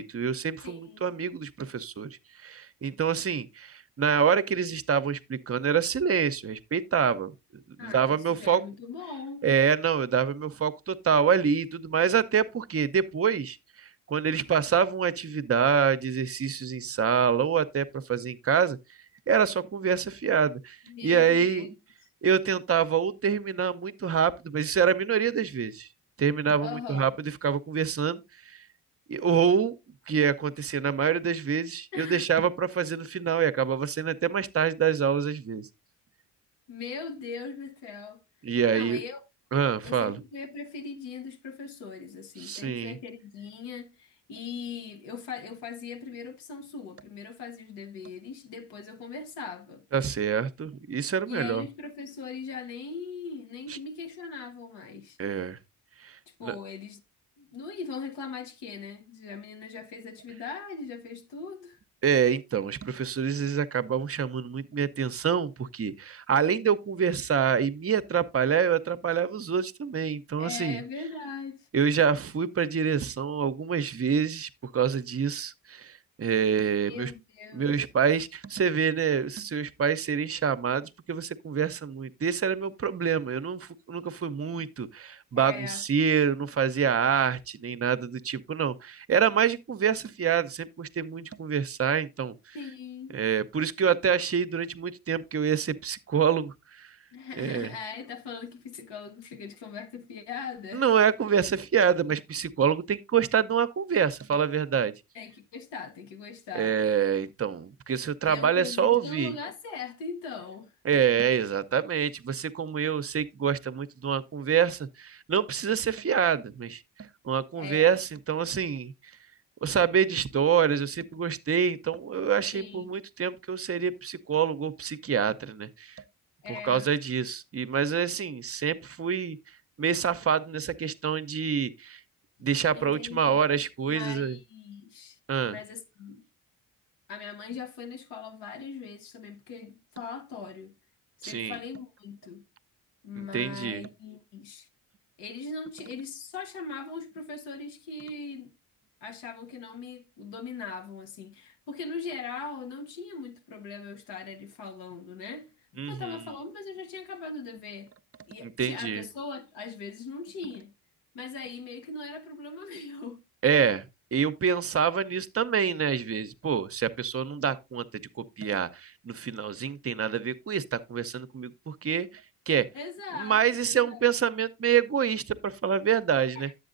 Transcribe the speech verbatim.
eu sempre fui muito Sim. amigo dos professores. Então, assim, na hora que eles estavam explicando, era silêncio, eu respeitava. Eu Ah, dava meu isso é foco. muito bom. É, não, eu dava meu foco total ali e tudo mais, até porque depois, quando eles passavam atividade, exercícios em sala, ou até para fazer em casa, era só conversa fiada. E Meu aí Deus. eu tentava ou terminar muito rápido, mas isso era a minoria das vezes. Terminava muito Aham. rápido e ficava conversando. E- Ou, o que acontecia na maioria das vezes, eu deixava para fazer no final e acabava sendo até mais tarde das aulas às vezes. Meu Deus do céu. E Não, aí, eu ah, eu sempre falo, fui a preferidinha dos professores, assim, sempre fui a sim, queridinha. E eu, fa eu fazia a primeira opção sua. Primeiro eu fazia os deveres, depois eu conversava. tá certo, isso era o E aí melhor. os professores já nem, nem me questionavam mais. É, na- Tipo, eles não iam vão reclamar de quê, né? A menina já fez atividade, já fez tudo. é, então, os professores eles acabavam chamando muito minha atenção, porque além de eu conversar e me atrapalhar, eu atrapalhava os outros também. Então, É, é assim, verdade. eu já fui para a direção algumas vezes por causa disso. É, meus, Meu meus Deus. pais, você vê, né, seus pais serem chamados porque você conversa muito. Esse era meu problema. Eu não, fu- nunca fui muito É, bagunceiro, não fazia arte, nem nada do tipo, não. Era mais de conversa fiada, sempre gostei muito de conversar, então, sim. é, por isso que eu até achei durante muito tempo que eu ia ser psicólogo. É, Ai, tá falando que psicólogo fica de conversa fiada? não é conversa fiada, mas psicólogo tem que gostar de uma conversa, fala a verdade. Tem que gostar, tem que gostar. É, então, porque seu trabalho é Entrou só muito no ouvir. lugar certo, então. É, exatamente. Você, como eu, sei que gosta muito de uma conversa, não precisa ser fiada, mas uma É, conversa. Então, assim, eu saber de histórias, eu sempre gostei. Então, eu achei por sim. muito tempo que eu seria psicólogo ou psiquiatra, né? Por É, causa disso. E, mas, assim, sempre fui meio safado nessa questão de deixar para a última hora entendi. as coisas. Mas, Ah, mas assim, a minha mãe já foi na escola várias vezes também, porque falatório. Sempre sim, falei muito. entendi. Mas eles não ti- eles só chamavam os professores que achavam que não me dominavam, assim. Porque, no geral, não tinha muito problema eu estar ali falando, né? Porque eu tava Uhum, falando, mas eu já tinha acabado o dever. E ti- a entendi. pessoa, às vezes, não tinha. Mas aí meio que não era problema meu. É, eu pensava nisso também, né? Às vezes, pô, se a pessoa não dá conta de copiar no finalzinho, não tem nada a ver com isso, tá conversando comigo porque quer. Mas Exato, esse é um exato. pensamento meio egoísta, para falar a verdade, né?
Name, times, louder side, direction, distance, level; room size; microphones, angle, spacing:
voice 1, 0.0-7.3 7.8-8.6 9.4-18.8 19.3-21.7 22.2-25.9 26.2-28.2 28.5-28.6 29.1-29.8 30.1-35.7 38.4-39.0 39.5-40.2 42.4-43.0 49.9-51.6 55.2-55.6 56.0-56.2 56.4-56.5 62.0-70.8 71.7-77.1 77.5-92.6 93.1-96.9 97.3-97.7 100.7-104.9 106.5-109.3 110.9-118.9 119.6-126.0 126.5-129.4 129.8-132.0 132.4-134.4 135.3-135.6 141.2-141.6 143.2-143.8 155.8-156.2 158.4-159.0 163.4-163.8 164.1-172.1 172.5-172.7 173.1-176.5, right 7 dB, 35° right, 0.7 m, -26 dB
voice 2, 0.6-1.0 7.8-9.5 14.4-14.5 20.9-21.7 26.6-27.1 31.9-32.3 36.7-38.2 38.7-39.2 39.8-49.8 51.3-55.2 56.3-57.0 57.4-61.8 70.4-71.7 76.9-77.8 85.3-85.8 92.5-93.2 97.1-100.9 105.1-106.8 108.2-110.7 117.6-118.0 122.5-123.0 126.4-126.9 132.7-133.4 133.9-135.2 135.4-136.2 137.1-140.7 141.2-142.4 143.0-144.7 145.2-148.5 149.0-155.5 155.8-157.9 158.3-160.7 161.1-163.2 172.7-174.0 176.3-176.5, left 5 dB, 80° left, 1.4 m, -40 dB
10.0 x 8.2 x 2.5 m
supercardioid pair, 55°, 41 cm